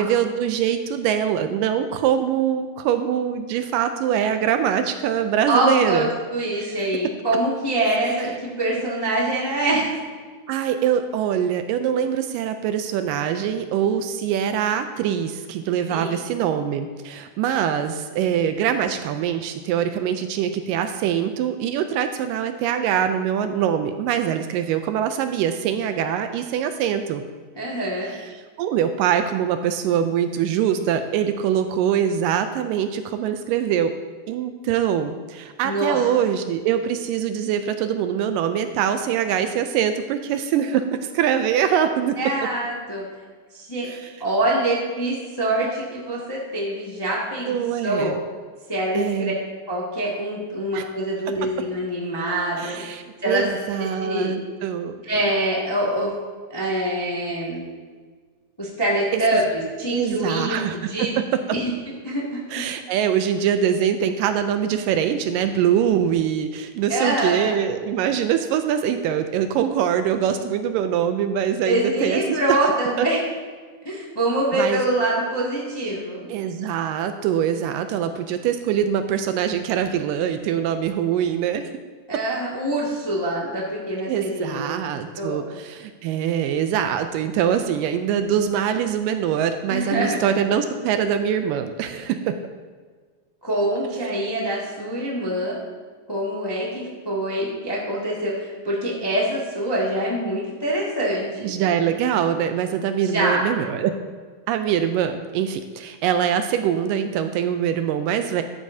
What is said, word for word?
Escreveu do jeito dela, não como como de fato é a gramática Qual foi o brasileira. twist aí? Como que era essa que personagem era essa? Ai, eu olha, eu não lembro se era a personagem ou se era a atriz que levava Sim. esse nome. Mas, eh, gramaticalmente, teoricamente tinha que ter acento e o tradicional é T-H no meu nome, mas ela escreveu como ela sabia, sem H e sem acento. Aham. O meu pai, como uma pessoa muito justa, ele colocou exatamente como ela escreveu. Então, até Nossa. hoje eu preciso dizer pra todo mundo: "Meu nome é tal, sem H e sem acento", porque senão escrevem errado. Exato. Ge olha que sorte que você teve. Já Não pensou é? se ela escreve É. qualquer um uma coisa de um desenho animado, se ela escrevesse, Exato. eh, o o eh, os Esses Teletubbies, Tinky exa Winky, Dipsy. É, hoje em dia desenho tem cada nome diferente, né, Bluey, não sei o Aham. quê. Imagina se fosse nessa então, eu concordo, eu gosto muito do meu nome, mas Você ainda se tem essa livrou história. também. Vamos ver Mas pelo lado positivo. Exato, exato. Ela podia ter escolhido uma personagem que era vilã e tem o nome ruim, né. Hã, Úrsula, da Pequena Sereia, já Exato. pensou? É, exato. Então, assim, ainda dos males o menor, mas a minha história não supera a da minha irmã. Conte aí a da sua irmã, como é que foi que aconteceu, porque essa sua já é muito interessante. Já é legal, né, mas a da minha irmã é Já. melhor. A minha irmã, enfim, ela é a segunda, então tem o meu irmão mais ve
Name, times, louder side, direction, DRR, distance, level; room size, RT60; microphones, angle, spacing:
voice 1, 0.0-6.1 6.6-6.9 7.9-8.1 10.5-27.2 28.1-28.3 28.6-33.9 34.3-42.2 43.8-44.0 47.5-48.2 48.9-49.3 50.7-50.8 51.3-51.5 52.6-55.0 59.1-59.4 59.9-61.1 62.5-72.4 73.0-73.1 74.5-74.8 76.3-81.7 84.1-92.4 101.4-103.9 104.5-108.4, right 9 dB, 80° right, 8 dB, 2.1 m, -23 dB
voice 2, 5.5-9.9 15.9-16.2 27.5-28.1 35.6-36.1 42.2-43.0 43.5-43.9 44.2-47.5 47.8-48.2 48.7-49.3 49.7-52.8 53.2-53.4 53.8-54.3 55.1-56.1 56.5-57.6 58.6-61.1 61.5-61.7 62.0-62.6 66.9-67.6 71.6-73.2 73.8-76.3 82.1-85.4 89.7-90.3 93.4-95.6 96.1-101.5 103.0-103.4, right 1 dB, 15° left, -5 dB, 1.0 m, -25 dB
12.5 x 9.7 x 2.7 m, 1.5 s
omnidirectional pair, 4.0 m